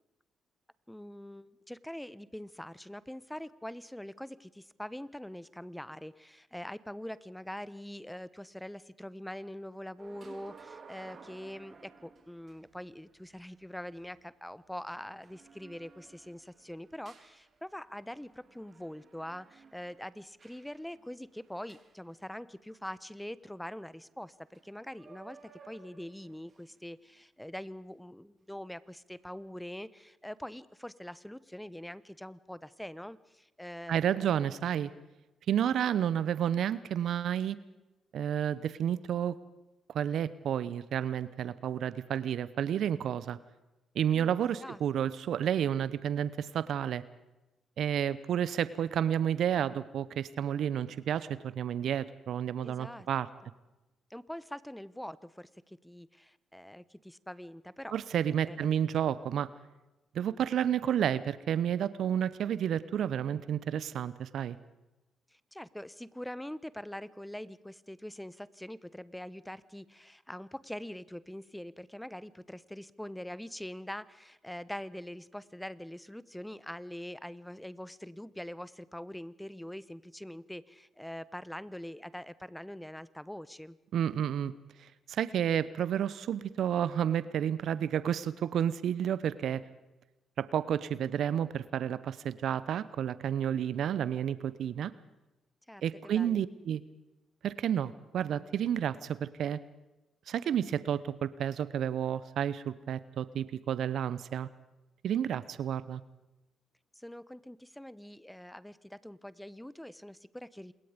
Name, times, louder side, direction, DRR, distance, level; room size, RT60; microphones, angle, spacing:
voice 1, 0.9-25.4 25.6-34.1 44.1-45.1 52.6-53.1 54.1-57.9 58.5-58.6 65.3-83.8 95.7-96.5 106.9-110.7, left 1 dB, 5° left, 17 dB, 1.2 m, -44 dB
sound 1, 10.0-22.7 24.5-24.7 25.0-26.8 27.5-27.6, right 5 dB, 50° right, 4.2 m, -57 dB
voice 2, 33.9-34.9 35.5-37.6 38.1-39.4 39.9-43.4 43.9-47.0 47.8-53.3 57.9-59.5 60.1-64.6 83.9-84.5 84.8-89.6 90.4-94.9 95.8-96.8 97.4-99.6 100.3-104.5 105.0-106.0, right 9 dB, 70° right, 17 dB, 0.9 m, -31 dB
27.5 x 21.5 x 5.2 m, 1.0 s
hypercardioid pair, 50°, 0 cm